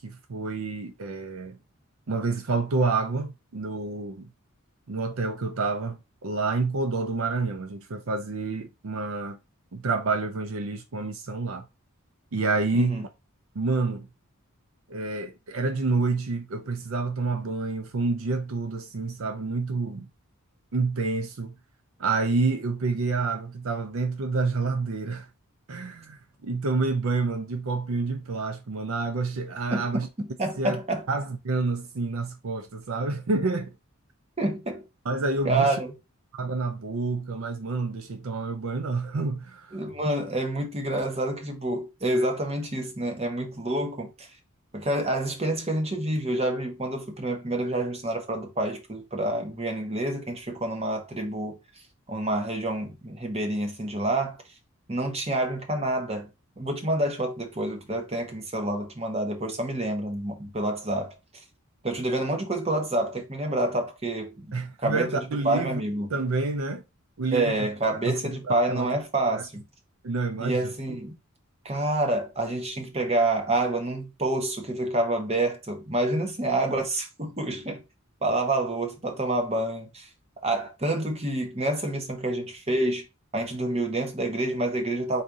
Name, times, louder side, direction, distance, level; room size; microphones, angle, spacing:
voice 1, 0.0-1.6 2.1-4.3 4.9-9.4 9.7-11.6 12.3-13.1 13.5-14.1 14.9-20.1 20.7-21.5 22.0-25.3 25.7-30.1 30.6-30.8 31.1-33.7 35.1-35.8 36.3-39.8 64.5-65.8 66.1-66.8 67.2-67.7 68.1-68.4 68.7-68.9 69.3-69.4 70.0-70.7, right 3 dB, 70° right, 0.5 m, -28 dB
voice 2, 12.7-13.0 29.7-29.8 30.2-31.0 34.4-34.8 35.4-35.9 39.7-44.3 44.7-51.6 52.1-54.4 54.9-56.3 56.6-61.2 61.8-64.5 64.8-66.1 67.3-69.6 70.4-71.1 71.6-77.8 78.2-80.1 80.4-83.0 83.3-85.2, right 1 dB, 30° right, 1.1 m, -28 dB
4.2 x 2.6 x 4.7 m
head